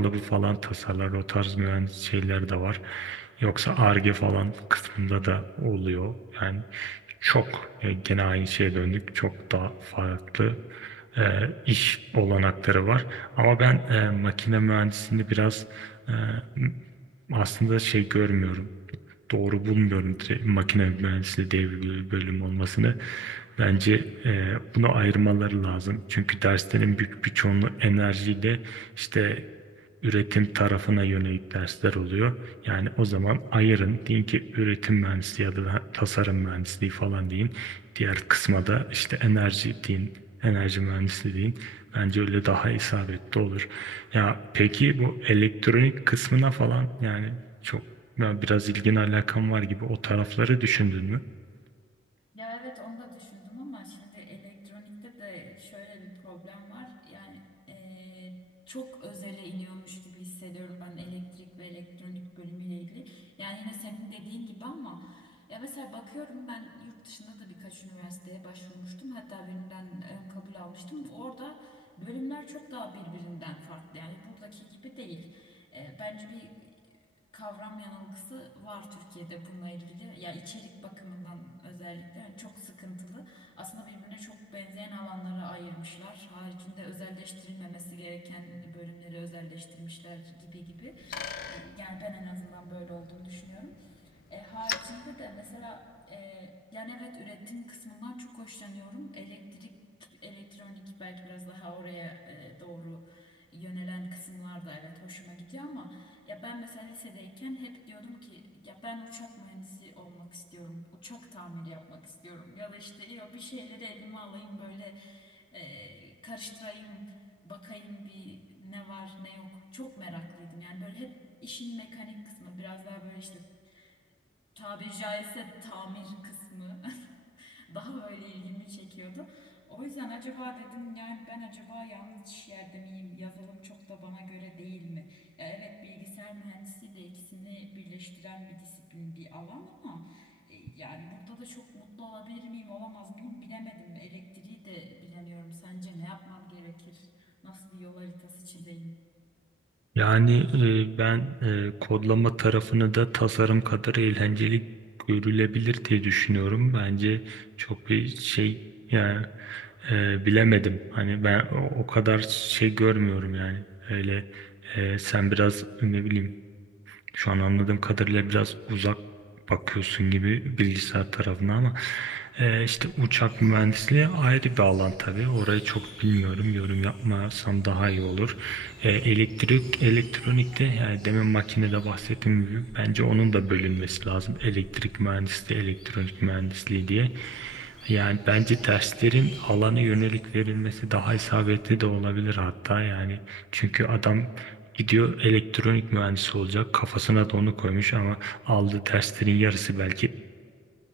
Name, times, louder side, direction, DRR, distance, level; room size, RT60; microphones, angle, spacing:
voice 1, 0.0-16.7 17.3-18.7 19.3-29.4 30.0-40.1 40.4-47.4 47.6-47.8 48.2-51.2 150.0-154.6 155.1-158.6 158.9-166.3 166.9-168.9 169.5-200.1, right 5 dB, 75° right, 15 dB, 0.5 m, -25 dB
voice 2, 52.3-57.4 57.7-58.3 58.7-76.5 77.3-94.0 94.3-99.7 100.2-121.2 121.4-124.0 124.6-127.1 127.4-148.9, equal, 25° left, 1 dB, 2.3 m, -44 dB
Bicycle, 90.5-96.2, left 6 dB, 50° left, 0.8 m, -43 dB
sound 1, 172.8-191.6, equal, 5° left, 2.5 m, -48 dB
28.0 x 23.0 x 4.2 m, 2.2 s
head